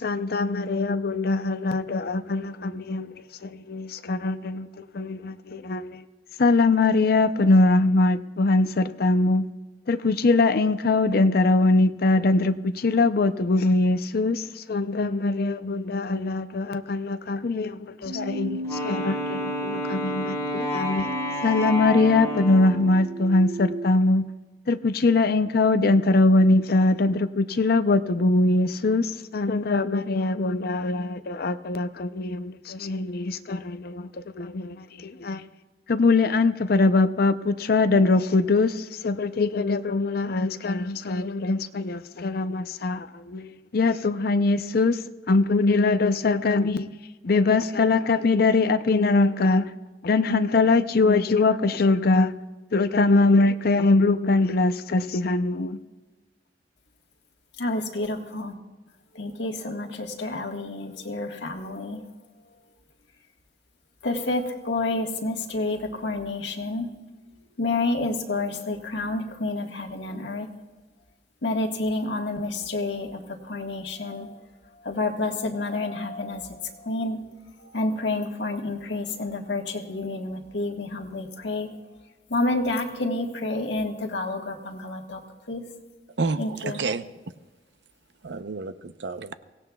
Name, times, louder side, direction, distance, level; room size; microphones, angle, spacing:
voice 1, 0.0-6.0 6.4-9.5 9.9-21.1 21.4-24.3 24.7-34.1 34.3-35.4 35.9-46.9 47.2-49.7 50.0-52.3 52.7-55.8, left 3 dB, 60° left, 0.6 m, -22 dB
Keyboard (musical), 18.0-24.0, right 1 dB, 55° right, 0.6 m, -34 dB
Wind instrument woodwind instrument, 18.6-23.0, equal, 20° left, 4.0 m, -30 dB
voice 2, 57.6-58.6 59.1-62.0 62.5-62.6 64.0-67.0 67.6-70.5 71.4-74.4 74.8-77.3 77.6-81.7 82.3-85.7 86.4-86.8, left 2 dB, 90° left, 1.6 m, -29 dB
voice 3, 86.2-87.0 88.2-89.3, right 3 dB, 90° right, 0.7 m, -29 dB
23.5 x 17.5 x 2.3 m
head